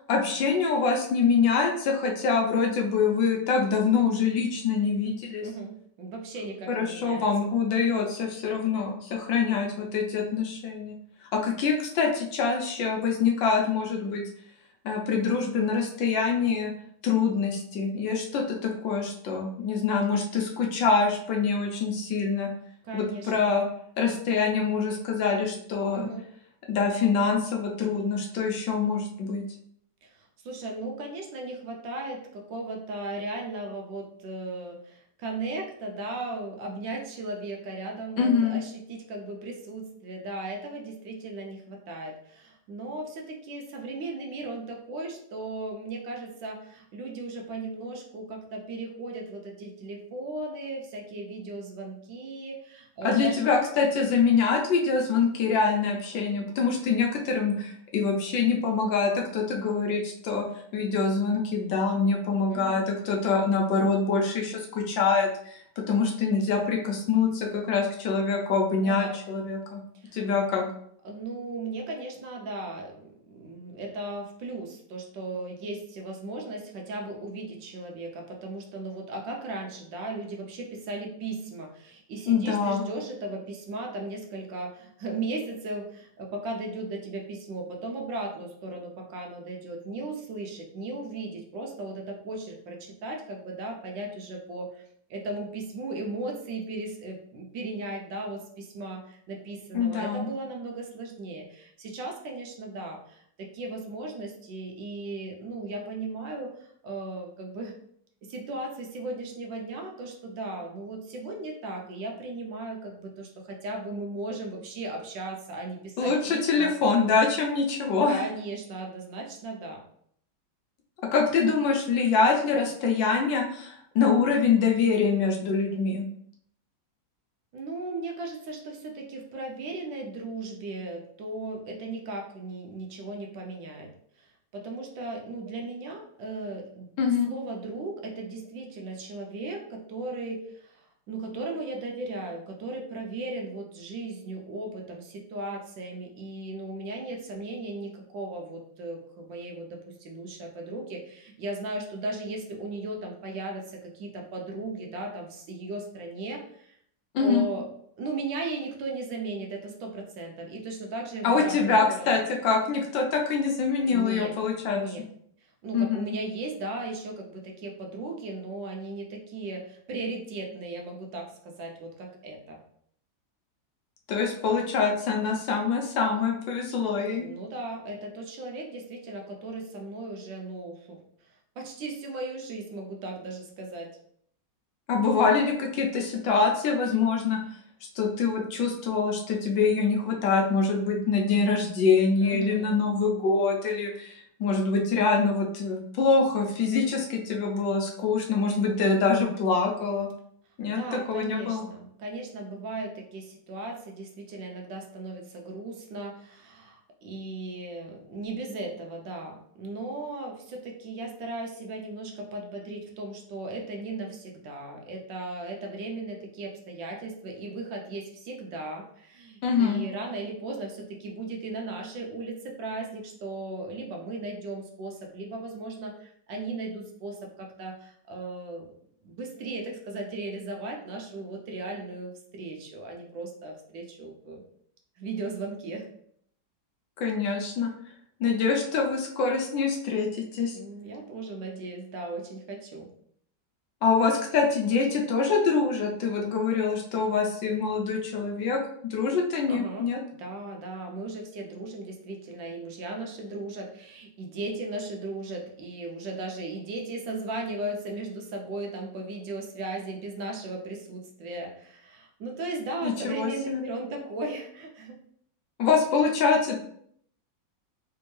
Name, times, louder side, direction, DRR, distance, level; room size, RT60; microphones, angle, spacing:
voice 1, 0.1-5.5 6.7-10.9 11.3-14.2 14.8-16.7 17.0-22.5 22.9-23.7 24.0-26.1 26.7-29.4 38.2-38.6 53.0-60.4 60.7-69.8 70.1-70.6 82.3-82.8 99.7-100.3 116.0-118.2 121.1-126.0 137.0-137.3 157.1-157.5 161.2-164.8 165.7-166.1 174.1-177.3 184.9-187.4 187.9-200.1 200.6-201.6 219.4-219.8 237.0-237.7 238.2-240.6 243.8-248.6 248.9-250.0 262.8-263.6 265.6-266.6, left 5 dB, 80° left, 1 dB, 1.4 m, -25 dB
voice 2, 5.4-7.5 9.3-9.6 22.8-23.3 25.9-26.2 30.0-53.5 62.5-62.8 68.8-69.2 69.9-70.3 71.0-94.8 95.1-107.7 108.2-116.7 118.1-119.8 127.5-133.9 134.2-136.9 137.2-156.8 157.2-157.7 158.0-162.2 163.8-164.3 164.7-165.0 165.6-172.6 177.1-181.0 181.6-183.9 192.2-192.8 200.7-228.7 229.0-234.4 235.0-235.9 240.5-242.9 249.5-249.9 250.2-265.0, right 2 dB, 80° right, 1 dB, 1.4 m, -37 dB
3.4 x 3.4 x 3.2 m, 0.66 s
omnidirectional pair, 2.1 m